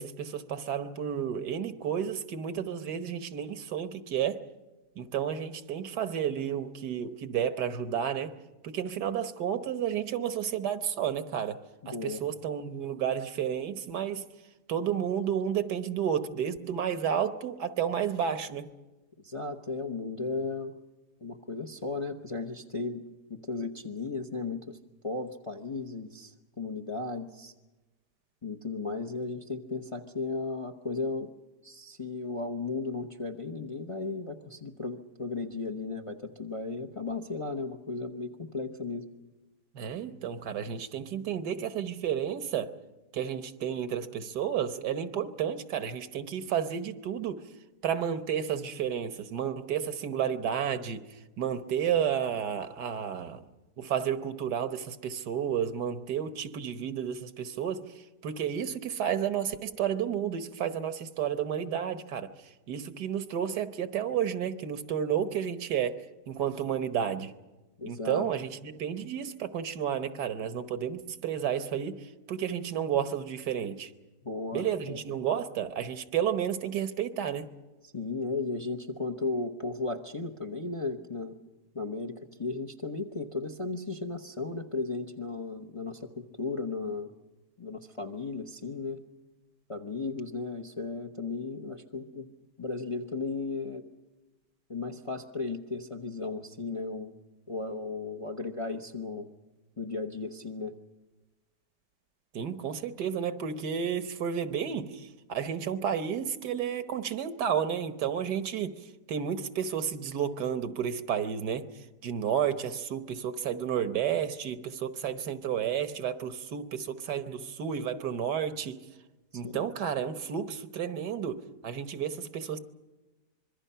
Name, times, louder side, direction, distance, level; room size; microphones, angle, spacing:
voice 1, 0.0-4.4 5.0-8.3 8.6-11.6 11.9-14.3 14.7-18.7 39.7-42.7 43.1-47.4 47.8-53.4 53.8-67.3 67.9-73.9 74.5-77.5 102.3-118.8 119.3-122.6, right 8 dB, 75° right, 1.6 m, -31 dB
voice 2, 11.8-12.2 19.2-20.7 21.2-23.0 23.3-24.8 25.0-27.5 28.4-31.3 31.6-39.1 67.8-68.2 74.2-75.0 77.9-81.3 81.7-87.1 87.6-89.0 89.7-92.3 92.6-93.8 94.7-97.2 97.5-99.3 99.8-100.7 119.4-119.6, left 3 dB, 25° left, 0.7 m, -35 dB
25.5 x 22.5 x 5.6 m
omnidirectional pair, 1.8 m